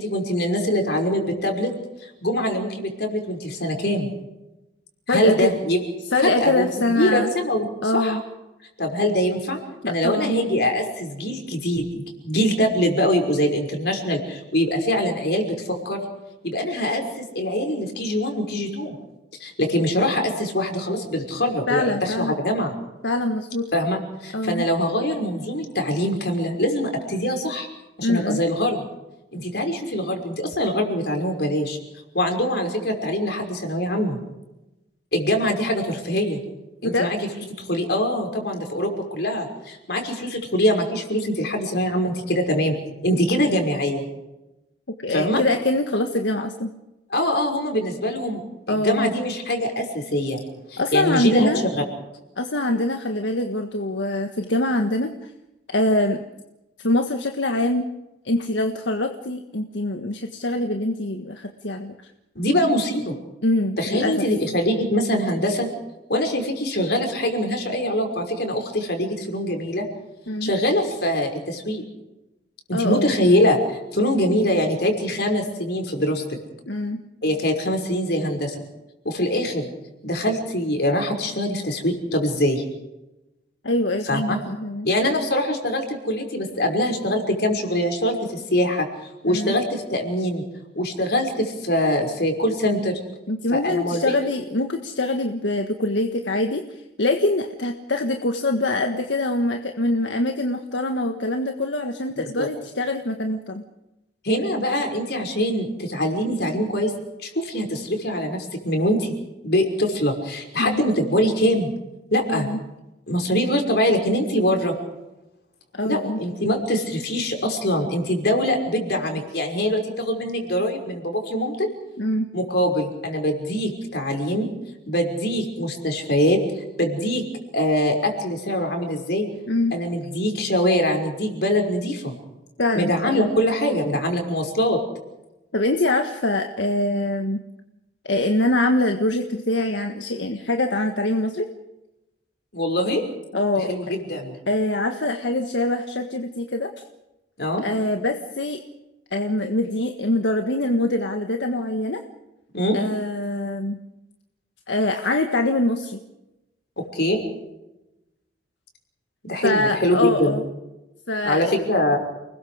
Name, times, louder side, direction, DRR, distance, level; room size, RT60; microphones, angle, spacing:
voice 1, 0.0-1.7 2.0-4.1 5.1-5.8 6.2-7.7 7.9-8.2 8.8-9.6 9.9-16.0 16.4-18.9 19.4-22.7 23.7-27.7 28.0-28.8 29.3-31.8 32.1-34.2 35.1-36.4 36.8-37.2 37.6-42.8 43.0-44.1 45.1-45.4 47.1-48.4 48.7-50.4 50.7-51.8 62.4-63.1 63.8-65.7 66.1-69.8 70.4-71.8 72.7-76.2 77.2-78.6 79.0-79.7 80.0-82.6 84.1-84.4 84.8-88.9 89.2-90.4 90.8-93.0 93.5-94.2 102.4-102.5 104.2-106.9 107.2-109.2 109.4-111.7 112.1-112.5 113.1-114.7 115.8-121.7 122.3-124.5 124.9-127.2 127.5-129.3 129.7-132.1 132.7-134.8 142.5-143.0 143.7-144.4 147.4-147.6 152.5-152.8 156.8-157.2 159.2-160.4 161.2-162.0, equal, 60° left, 4 dB, 5.6 m, -23 dB
voice 2, 5.1-5.5 6.1-7.3 7.8-8.2 9.8-10.3 21.7-22.3 23.0-23.6 24.3-24.6 28.0-28.4 36.8-37.1 45.0-46.7 48.7-49.1 50.8-51.6 52.4-55.1 55.7-56.2 56.8-57.9 58.2-61.9 63.4-64.1 70.3-70.5 72.7-73.3 76.7-77.0 83.6-84.9 89.2-89.5 93.3-103.6 110.6-110.8 112.3-112.6 115.7-116.2 122.0-122.3 129.5-129.7 132.6-133.3 135.5-137.4 138.0-141.5 143.3-143.7 144.5-146.7 147.6-148.6 149.1-152.0 152.7-153.8 154.7-156.0 159.4-160.4 161.1-161.6, left 2 dB, 85° left, 5 dB, 1.6 m, -24 dB
30.0 x 21.0 x 5.0 m, 0.96 s
head